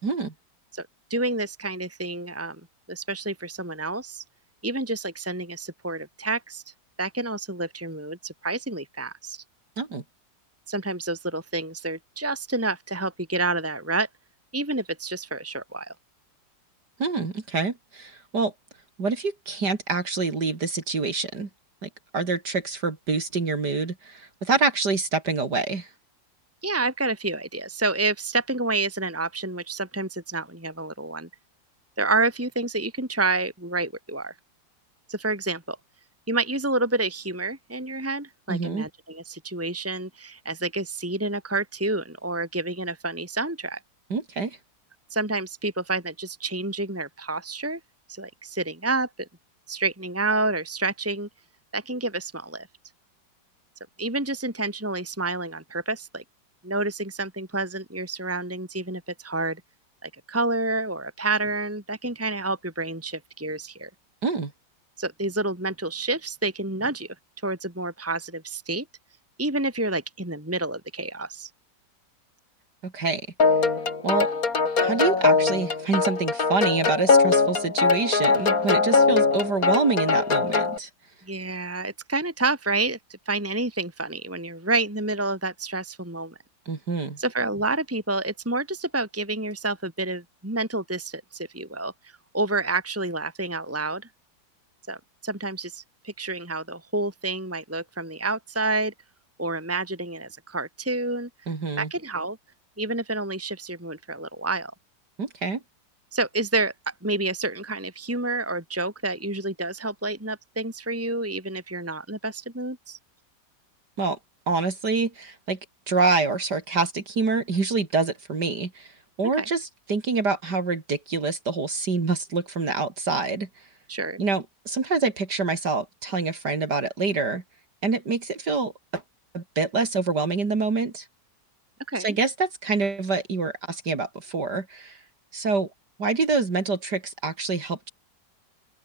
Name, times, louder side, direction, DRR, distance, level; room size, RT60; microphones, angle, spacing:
voice 1, 0.0-0.3 9.8-10.0 17.0-18.5 19.0-21.5 21.8-25.9 38.5-38.9 44.1-44.6 64.2-64.5 72.8-73.2 74.0-74.3 74.8-80.9 86.7-87.2 101.5-101.9 105.2-105.6 114.0-114.2 114.5-115.6 115.9-118.9 119.2-123.5 124.2-127.4 127.8-129.0 129.3-131.0 132.0-135.0 135.3-135.7 136.0-137.9, right 4 dB, 65° right, 3.6 m, -26 dB
voice 2, 0.7-2.6 2.9-4.2 4.6-6.6 7.0-9.4 10.7-14.1 14.5-15.9 26.6-31.3 32.0-34.3 35.1-35.8 36.3-43.8 45.1-47.8 48.1-49.3 49.7-51.3 51.7-52.7 54.0-56.2 56.6-59.6 60.0-63.9 65.0-67.1 67.4-68.8 69.4-71.5 81.3-83.0 83.3-86.3 87.2-91.9 92.3-94.0 94.9-98.9 99.4-101.3 101.8-102.4 102.8-104.7 106.1-113.0 119.4-119.5 123.9-124.2 131.9-132.2, right 2 dB, 5° right, 2.5 m, -29 dB
sound 1, 73.4-80.8, left 4 dB, 50° left, 3.1 m, -21 dB
open air
omnidirectional pair, 2.0 m